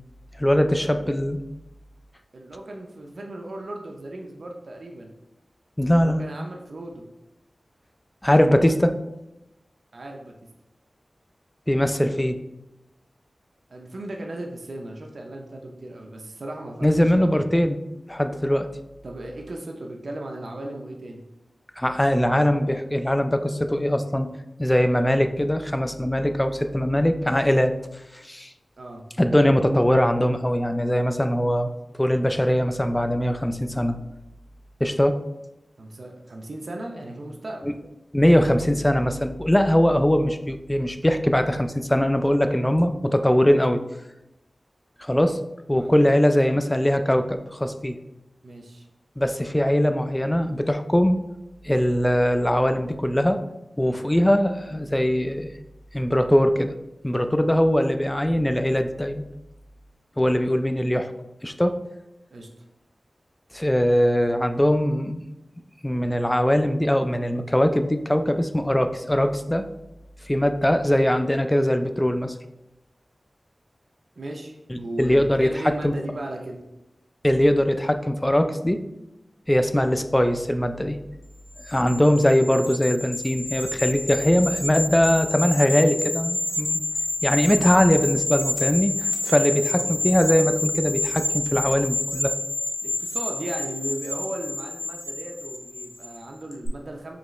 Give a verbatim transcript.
الولد الشاب ال... اللي هو كان في فيلم لورد اوف ذا رينجز برضه تقريبا، لا اللي هو كان لا. عامل فرودو. عارف باتيستا؟ عارف باتيستا. بيمثل فيه. الفيلم ده كان نازل في السينما، انا شفت اعلان بتاعته كتير قوي بس الصراحه ما نزل اتفرجتش منه عليه. بارتين لحد دلوقتي. طب ايه قصته؟ بيتكلم عن العوالم وايه تاني؟ ع- العالم بيحكي، العالم ده قصته ايه اصلا؟ زي ممالك كده، خمس ممالك او ست ممالك، عائلات. اه. الدنيا متطورة عندهم قوي، يعني زي مثلا هو طول البشرية مثلا بعد مية وخمسين سنة. قشطة. خمسة خمسين سنه يعني في المستقبل. مية وخمسين سنة مثلا، لا هو هو مش بي... مش بيحكي بعد خمسين سنة، أنا بقول لك إن هم متطورين قوي. خلاص. وكل عيلة زي مثلا ليها كوكب خاص بيه. ماشي. بس في عيلة معينة بتحكم ال- العوالم دي كلها، وفوقيها زي إمبراطور كده. الإمبراطور ده هو اللي بيعين العيلة دي دايما، هو اللي بيقول مين اللي يحكم. قشطة. قشطه. آه، عندهم من العوالم دي أو من الكواكب دي كوكب اسمه أراكس. أراكس ده في مادة زي عندنا كده زي البترول مثلا. ماشي، اللي يقدر وبتعمل ايه يتحكم الماده دي في بقى على كده؟ اللي يقدر يتحكم في أراكس دي هي اسمها السبايس. المادة دي عندهم زي برضو زي البنزين، هي بتخليك، هي م- مادة تمنها غالي كده، م- يعني قيمتها عالية بالنسبة لهم، فاهمني؟ فاللي بيتحكم فيها زي ما تقول كده بيتحكم في العوالم دي كلها. اقتصاد يعني، بيبقى هو اللي معاه الماده ديت وبيبقى عنده الماده الخام.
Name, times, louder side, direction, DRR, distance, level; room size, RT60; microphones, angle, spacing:
voice 1, 0.4-1.4 5.8-6.3 8.2-8.9 11.7-12.4 16.8-17.8 18.1-18.7 21.8-24.3 24.6-27.7 28.1-28.5 29.2-31.7 32.0-34.0 34.8-35.2 37.6-37.7 38.1-43.8 45.0-45.4 45.7-48.0 49.2-51.2 51.6-53.4 53.8-55.5 55.9-56.7 57.0-59.2 60.2-61.1 61.4-61.8 63.5-65.2 65.8-69.7 70.3-72.3 74.7-75.9 77.2-78.8 79.5-81.0 81.7-86.8 87.2-92.4, equal, 15° left, 8 dB, 0.4 m, -21 dB
voice 2, 2.3-5.1 6.0-7.1 9.9-10.3 13.7-17.5 19.0-21.2 28.8-29.0 35.8-37.6 45.7-46.2 48.4-48.9 62.3-62.5 74.2-76.6 89.4-89.9 92.8-97.2, right 1 dB, 70° right, 1 dB, 0.5 m, -36 dB
sound 1, 81.5-96.2 96.5-96.7, left 2 dB, 70° left, 0.8 m, -28 dB
5.0 x 3.2 x 3.1 m, 0.94 s
wide cardioid pair, 50°, 0 cm